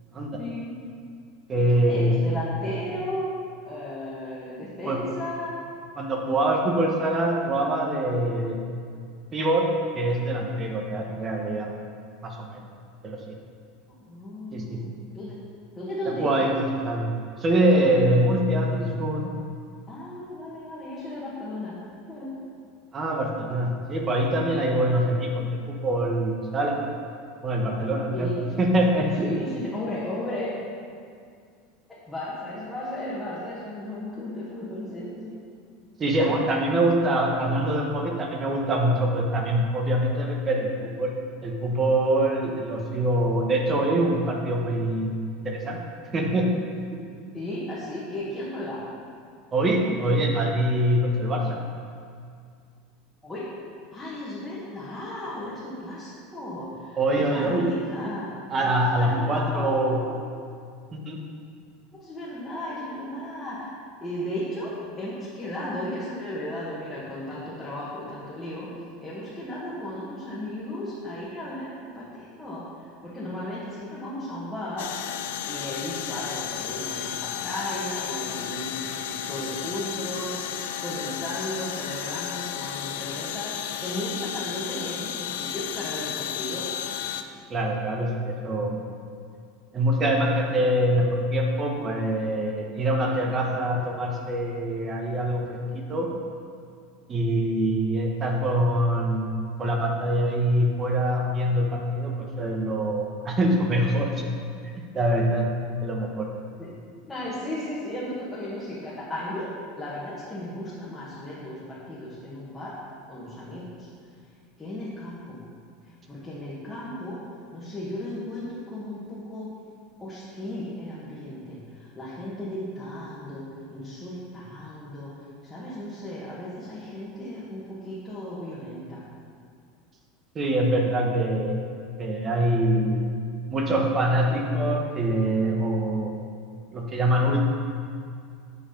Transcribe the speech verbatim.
Anda. E Que delantero, eh, pues, defensa. cuando jugaba al fútbol sala, jugaba de pívot, que es delantero, real- en realidad, más o menos. Pero sí, sí, sí. Oh, ¿tú, tú de He dónde jugado ahí eres? muchos años. Soy de, de Murcia, del sur. Ah, vale, vale, yo soy de Barcelona. Ah, Barcelona. Sí, pues ahí también hay buenos equipos de fútbol sala. Bueno, el Barcelona, claro. Sí, sí, sí, hombre, hombre. Barça es Barça, el Barça es un buen club de fútbol, sí, sí, sí. Sí, sí, bueno, también me gusta, hablando de hobby, también me gusta mucho, pues también, obviamente, ver el fútbol. El fútbol lo sigo. De hecho, hoy hubo un partido muy interesante. Y así, ¿qué, quién juega? Hoy, hoy el Madrid contra el Barça. Hoy. ¡Ay, es verdad! Ahora es un clásico. Hoy, Es hoy, la hoy. liga. A, la- a las cuatro. ¡Claro! Ujú. Es verdad, es verdad. Y de hecho, hemos quedado, ya se me ha olvidado, mira, con tanto trabajo y tanto lío, hemos quedado con unos amigos a ir a ver el partido. Porque normalmente siempre vamos a un bar y ahí, claro, pedimos una paella y todos juntos, comentando, celebrando, tomando cerveza. En Murcia también tenéis muchos sitios para ver el partido. Claro, claro, sí, eso. En Murcia, además que hace mejor tiempo, pues ir a una terraza a tomarse ahí algo fresquito y estar con, con la pantalla ahí fuera viendo el partido, pues eso es lo, lo mejor, la verdad, es lo mejor. Sí. Ay, sí, sí, sí, a nosotros también nos encanta. A mí, la verdad es que me gusta más ver los partidos en un bar con los amigos que en el campo. Porque en el campo, no sé, yo lo encuentro como un poco hostil el ambiente. La gente gritando, insultando, ¿sabes? No sé, a veces hay gente un poquito violenta. Sí, es verdad que, que hay muchos fanáticos que, o los que llaman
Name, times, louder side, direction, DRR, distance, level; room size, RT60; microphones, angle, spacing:
voice 1, 0.4-0.8 1.6-3.4 3.6-5.5 13.9-15.4 15.7-16.5 19.9-21.8 22.1-22.3 28.1-28.5 29.2-30.5 32.1-35.3 36.2-36.4 47.3-48.8 53.2-53.4 53.9-60.2 61.9-63.7 64.0-68.7 69.0-71.7 71.9-72.6 73.0-74.9 75.4-80.4 80.8-86.7 106.6-109.5 109.7-112.8 113.1-113.9 114.6-115.4 116.1-117.2 117.5-119.5 120.0-129.0, left 1 dB, 10° left, -9 dB, 1.4 m, -35 dB
voice 2, 1.5-2.2 4.9-5.0 6.0-8.6 9.3-9.6 9.9-11.7 12.2-12.7 13.0-13.2 14.5-14.8 16.2-17.1 17.4-19.3 22.9-26.7 27.4-29.3 36.0-41.1 41.4-45.8 46.1-46.5 49.5-51.6 57.0-57.6 58.5-60.0 60.9-61.2 87.5-88.8 89.7-96.1 97.1-99.3 99.6-104.2 104.9-105.5 105.8-106.3 130.3-131.6 132.0-133.0 133.5-136.1 136.7-137.4, right 1 dB, 25° right, 1 dB, 1.0 m, -24 dB
sound 1, 74.8-87.2, left 9 dB, 85° left, 0.5 m, -33 dB
8.0 x 4.8 x 5.1 m, 2.2 s
supercardioid pair, 145°, 0 cm